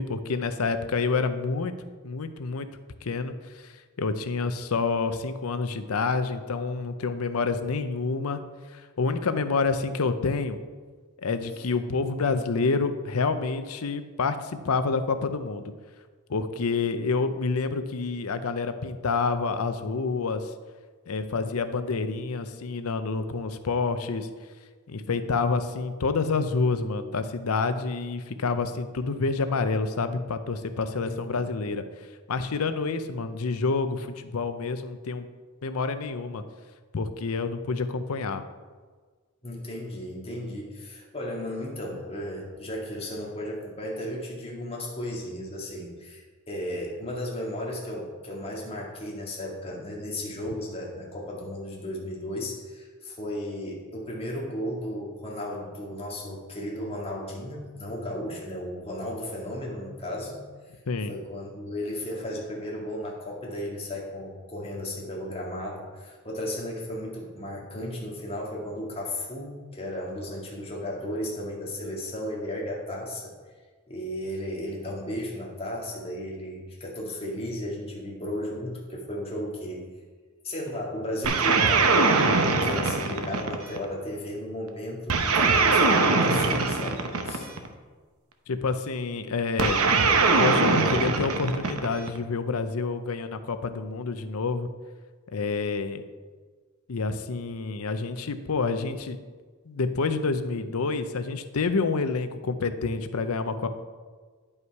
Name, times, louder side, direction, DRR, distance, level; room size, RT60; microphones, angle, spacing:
voice 1, 0.0-1.7 2.0-2.7 3.0-3.7 4.0-8.4 8.7-10.6 11.2-15.7 16.3-20.5 21.1-24.3 24.9-31.8 32.3-35.3 35.6-36.4 36.9-38.4 60.9-61.1 88.5-89.8 90.4-94.7 95.3-96.0 96.9-99.2 99.7-103.7, left 4 dB, 85° left, 10 dB, 0.6 m, -28 dB
voice 2, 31.0-31.4 39.4-60.4 61.1-73.3 73.9-79.9 80.4-87.5, left 1 dB, 30° left, -2 dB, 1.9 m, -35 dB
sound 1, 81.2-83.8 85.1-87.7 89.6-92.2, right 3 dB, 85° right, 0.8 m, -22 dB
9.7 x 5.6 x 4.7 m, 1.5 s
head